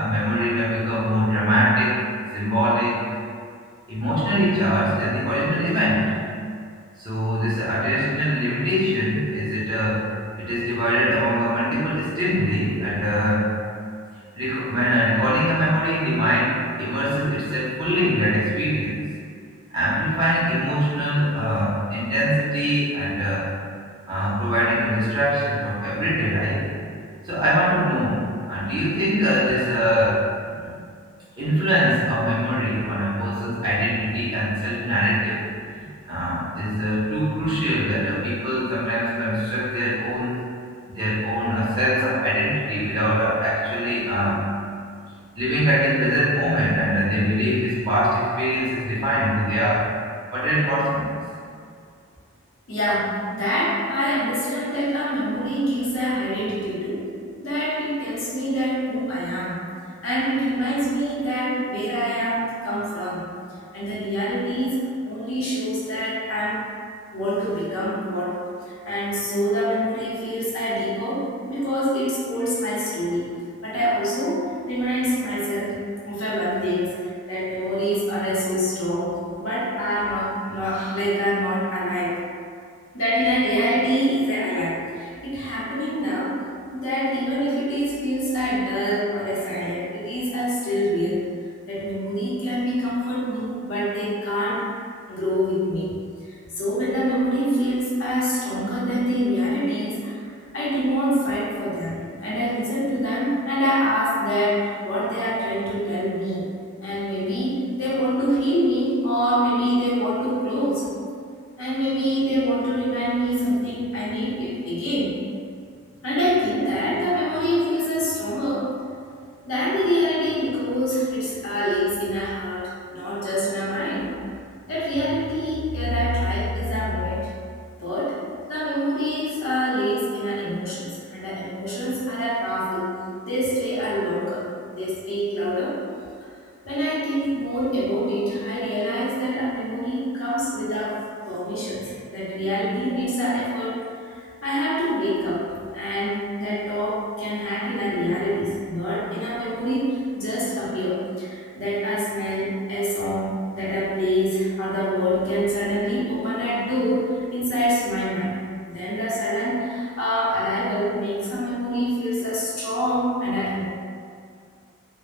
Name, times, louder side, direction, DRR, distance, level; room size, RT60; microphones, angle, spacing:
voice 1, 0.0-3.2 3.9-6.2 7.0-13.5 14.3-19.0 19.7-23.5 24.1-26.7 27.2-30.7 31.4-35.4 35.8-40.4 40.9-44.5 45.3-50.0 50.3-51.2, equal, 20° right, -10 dB, 0.6 m, -22 dB
voice 2, 52.7-57.0 57.4-59.6 60.0-63.3 63.7-66.7 67.1-73.2 73.6-75.8 76.0-82.2 82.9-86.4 86.7-91.2 91.7-94.7 95.1-95.9 96.6-106.5 106.8-110.9 111.6-115.2 116.0-118.7 119.4-124.1 124.7-127.3 127.8-128.2 128.5-135.8 136.6-141.0 141.3-158.4 158.6-163.7, equal, 70° left, -7 dB, 0.7 m, -25 dB
2.1 x 2.0 x 3.0 m, 2.2 s
head